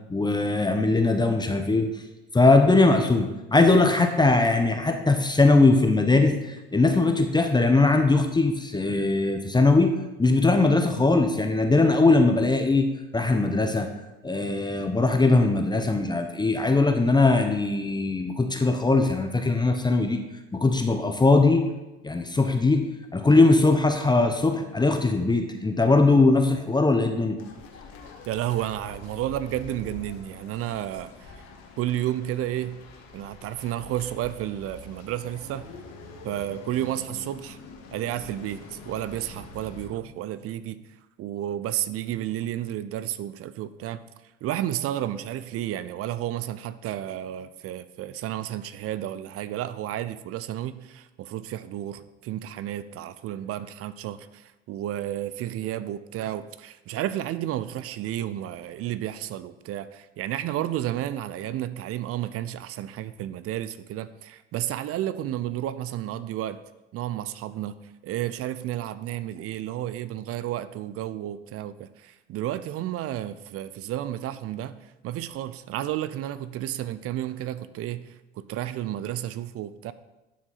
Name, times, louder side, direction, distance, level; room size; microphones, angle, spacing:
voice 1, 0.1-2.0 2.3-9.9 10.2-12.9 13.1-13.9 14.2-20.2 20.5-21.6 22.0-22.8 23.1-27.4, left 3 dB, 15° left, 0.9 m, -20 dB
sound 1, 27.4-39.9, left 3 dB, 50° left, 1.8 m, -45 dB
voice 2, 28.3-31.4 31.8-32.8 33.1-35.7 36.2-37.6 37.9-40.8 41.2-44.0 44.4-66.6 66.9-67.7 68.0-79.9, right 12 dB, 45° right, 0.6 m, -32 dB
11.0 x 6.2 x 4.1 m
hypercardioid pair, 70°, 33 cm